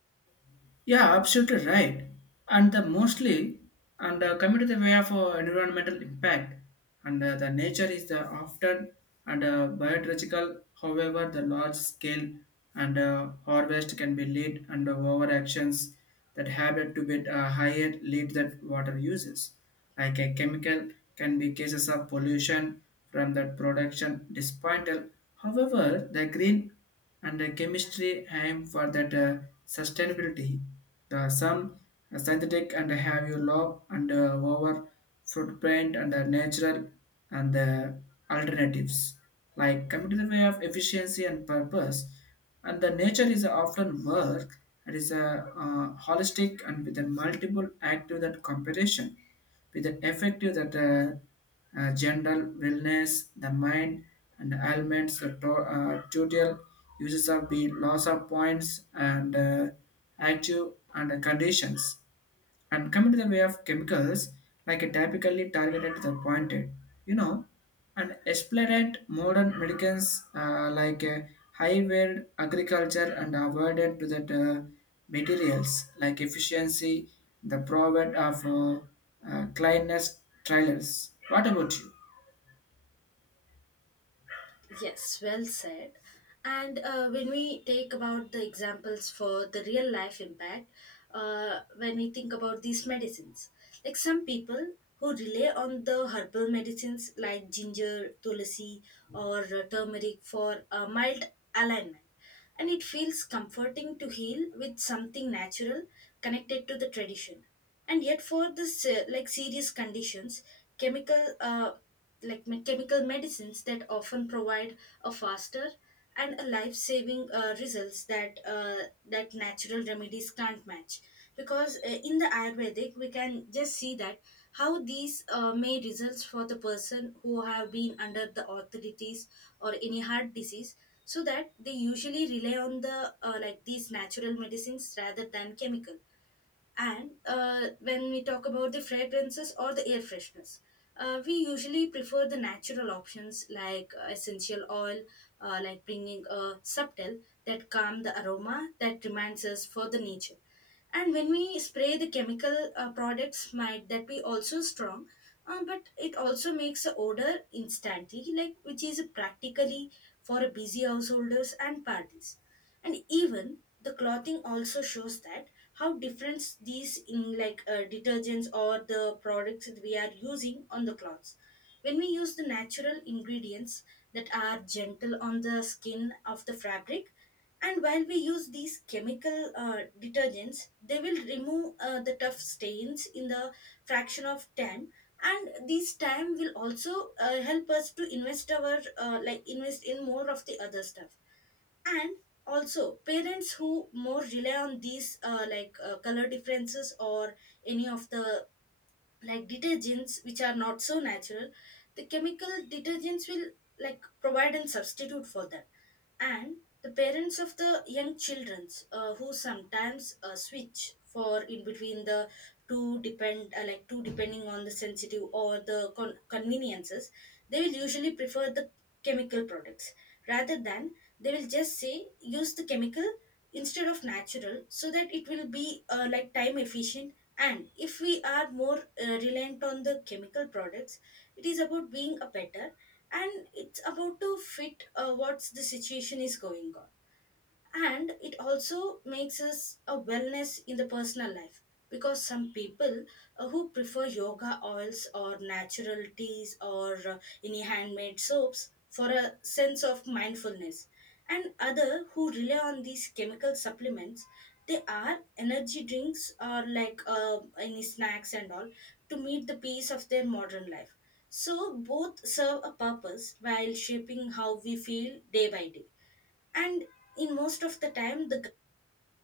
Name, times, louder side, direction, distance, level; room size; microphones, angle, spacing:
voice 1, 0.9-2.2 2.5-3.6 4.0-6.6 7.0-8.9 9.3-12.4 12.7-15.9 16.4-19.5 20.0-22.8 23.1-25.1 25.4-26.7 27.2-30.8 31.1-31.8 32.1-34.9 35.3-36.9 37.3-38.0 38.3-39.1 39.6-42.2 42.6-44.5 44.9-49.2 49.7-51.2 51.7-54.1 54.4-56.7 56.9-59.8 60.2-61.9 62.7-64.3 64.7-66.8 67.1-67.4 68.0-74.7 75.1-77.1 77.4-78.9 79.2-80.1 80.4-81.9 84.3-84.8, left 3 dB, 65° left, 0.6 m, -28 dB
voice 2, 84.7-86.2 86.4-94.7 95.0-107.4 107.9-111.8 112.2-115.7 116.2-124.2 124.5-130.7 131.1-136.0 136.8-140.6 141.0-147.2 147.5-150.3 150.9-155.0 155.5-160.0 160.3-162.3 162.8-165.4 165.8-171.3 171.8-173.8 174.1-177.0 177.6-184.9 185.2-191.1 191.8-192.2 192.5-198.4 199.2-203.5 203.8-205.6 206.2-218.7 219.0-220.9 221.2-223.2 223.5-232.7 233.1-236.9 237.7-241.5 241.9-248.7 248.9-260.9 261.3-265.8 266.5-268.5, left 1 dB, 45° left, 1.3 m, -34 dB
2.7 x 2.2 x 2.4 m
head